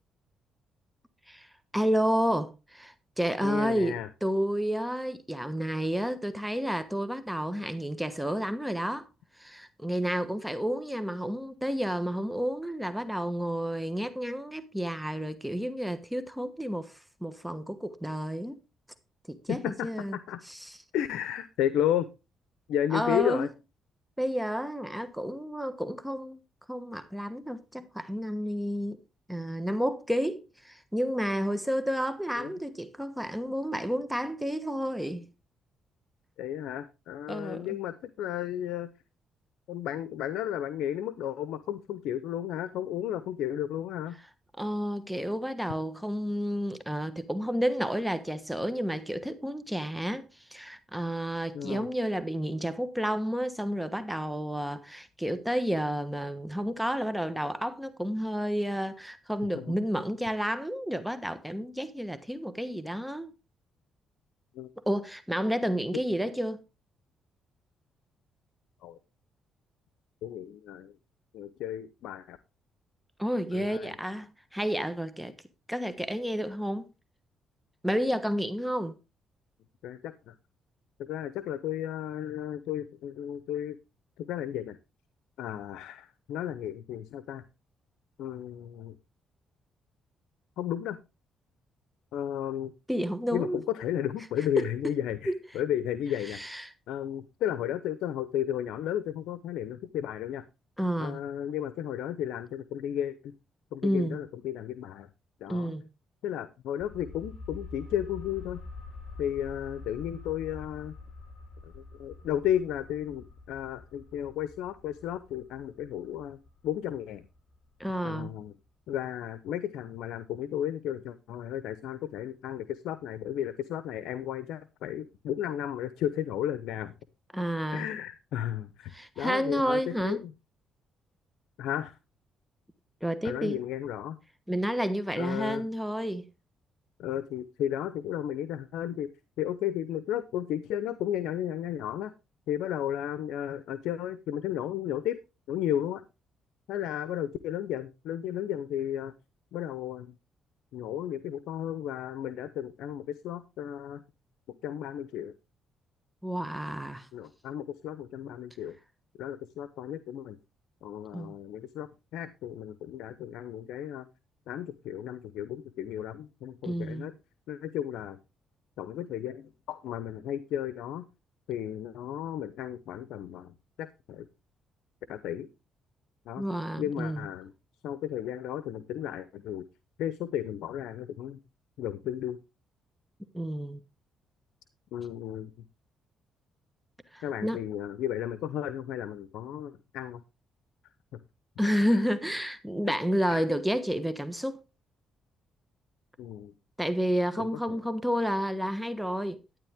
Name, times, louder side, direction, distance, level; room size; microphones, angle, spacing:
voice 1, 1.3-9.1 9.3-18.6 19.3-20.2 20.4-20.8 22.9-23.5 24.2-26.4 26.7-29.0 29.3-35.3 37.3-37.8 44.6-63.3 64.8-66.6 73.2-75.3 75.7-76.9 77.8-79.0 92.9-93.6 94.6-94.7 95.3-95.4 96.2-96.7 100.8-101.2 103.8-104.2 105.5-105.9 117.8-118.3 127.3-127.9 128.9-130.2 133.0-133.6 134.5-136.2 156.2-157.1 161.1-161.3 166.6-167.1 176.4-177.3 183.3-183.8 187.1-187.6 191.6-194.6 196.8-199.4, equal, 5° right, 1.2 m, -31 dB
voice 2, 3.4-4.1 19.5-20.4 20.9-22.1 22.7-23.5 32.4-32.5 36.4-38.9 39.7-44.1 51.5-51.9 59.5-59.7 64.5-64.7 68.8-69.0 70.2-70.9 71.3-72.4 73.5-73.9 79.8-80.3 81.0-83.8 84.2-84.8 85.4-87.4 88.2-88.9 90.6-91.0 92.1-92.7 93.3-96.4 96.9-100.4 101.0-103.3 103.7-105.1 105.4-105.7 106.2-108.6 109.2-111.0 111.6-116.4 116.6-117.2 118.0-118.5 118.9-126.9 127.7-130.3 131.6-131.9 133.2-134.2 135.2-135.6 137.0-139.1 139.4-142.1 142.5-145.2 145.5-146.0 146.7-149.1 149.5-150.1 150.7-154.0 154.6-155.3 157.1-158.8 159.2-160.4 160.8-164.1 164.5-167.1 167.5-168.2 168.8-171.0 171.5-174.3 175.1-175.5 176.3-176.4 176.8-177.5 177.8-179.6 180.0-181.4 181.8-182.4 184.9-185.5 187.2-190.2 191.6-192.0 193.3-193.4 196.2-196.5 197.4-197.8, left 11 dB, 85° left, 0.7 m, -33 dB
sound 1, 106.8-118.2 118.5-118.6, left 3 dB, 50° left, 3.5 m, -47 dB
12.0 x 9.4 x 3.5 m
cardioid pair, 90°, 0 cm